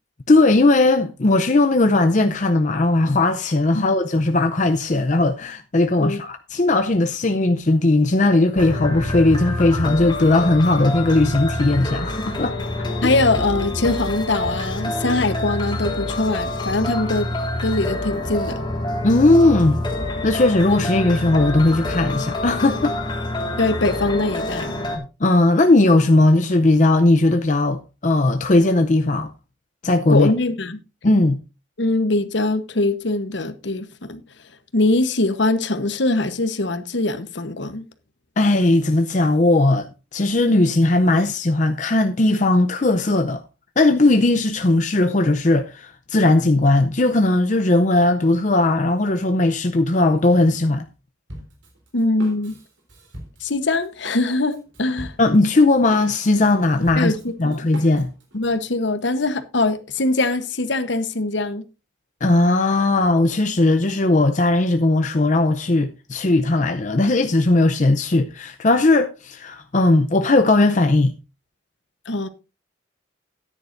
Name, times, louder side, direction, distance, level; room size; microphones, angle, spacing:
voice 1, 0.3-12.9 19.0-19.8 20.2-23.0 24.9-29.3 29.8-30.3 31.0-31.4 38.4-43.4 43.8-50.9 55.2-57.1 57.4-58.1 62.2-71.1, left 2 dB, 40° left, 0.6 m, -18 dB
sound 1, 8.6-25.0, left 1 dB, 20° left, 1.8 m, -27 dB
voice 2, 13.0-17.3 17.6-18.6 23.6-24.7 30.1-30.8 31.8-34.2 34.7-37.8 51.9-52.6 53.4-55.1 56.9-57.1 57.4-57.6 58.3-61.6 72.1-72.3, left 2 dB, 65° left, 1.0 m, -22 dB
Drum kit, 51.3-58.6, right 1 dB, 70° right, 3.7 m, -42 dB
13.5 x 9.9 x 2.6 m
head